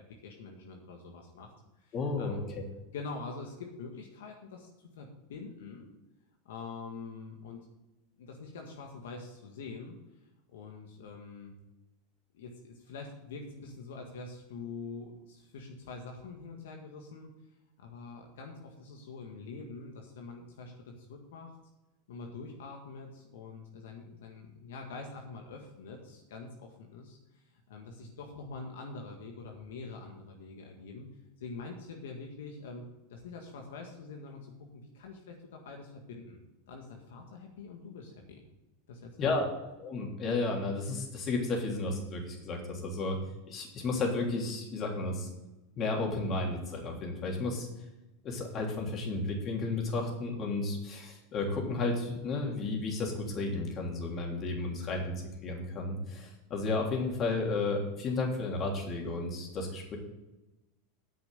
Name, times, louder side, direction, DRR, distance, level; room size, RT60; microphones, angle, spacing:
voice 1, 0.2-1.5 1.8-2.5 2.9-5.9 6.4-7.7 8.2-9.9 10.5-11.5 12.3-17.3 17.8-21.5 22.1-31.1 31.4-36.4 36.7-38.4 38.9-39.5, left 4 dB, 80° left, 2 dB, 1.8 m, -45 dB
voice 2, 1.9-2.4 39.2-39.5 39.8-43.2 43.5-45.3 45.8-47.7 48.2-55.1 55.4-60.0, left 3 dB, 40° left, 0 dB, 3.3 m, -33 dB
9.6 x 6.1 x 8.0 m, 1.0 s
hypercardioid pair, 105°, 0 cm